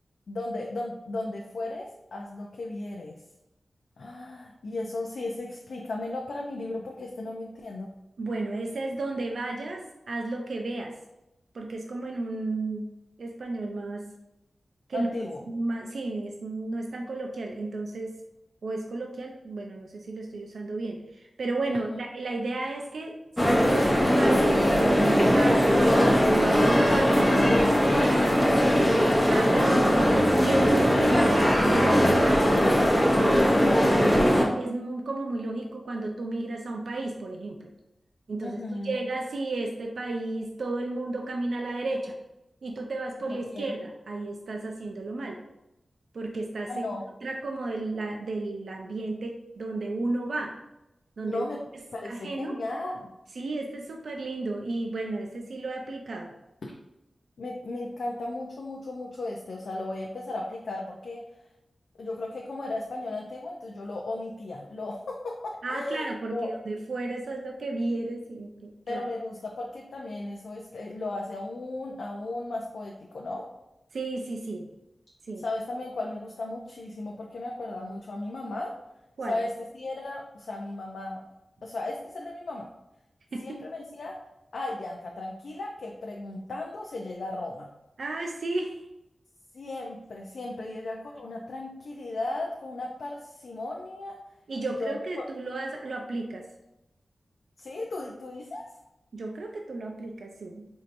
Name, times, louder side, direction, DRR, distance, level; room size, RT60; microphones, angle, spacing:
voice 1, 0.3-3.2 4.0-7.9 14.9-15.4 21.8-22.0 32.5-32.9 38.4-38.9 43.3-43.7 46.7-47.0 51.2-51.6 51.9-53.1 56.6-56.7 57.4-61.2 62.0-66.5 68.9-73.5 75.4-78.7 79.3-81.2 81.6-82.7 83.4-84.2 84.5-87.7 89.5-94.2 94.6-95.2 97.6-98.7, left 2 dB, 80° left, -2 dB, 0.5 m, -35 dB
voice 2, 8.2-10.9 11.5-12.9 13.2-14.0 14.9-15.1 15.5-18.2 18.6-28.4 29.3-32.7 33.0-33.5 34.1-37.7 38.3-42.2 42.6-45.4 46.1-46.9 47.2-50.5 51.2-51.5 52.0-52.5 53.4-56.3 65.6-69.0 73.9-74.7 75.2-75.4 79.2-79.4 83.3-83.6 88.0-88.8 94.5-96.4 99.1-100.7, right 2 dB, 75° right, 2 dB, 0.4 m, -33 dB
sound 1, 23.4-34.5, equal, 10° left, 0.7 m, -20 dB
4.4 x 2.7 x 2.5 m, 0.91 s
wide cardioid pair, 125°, 0 cm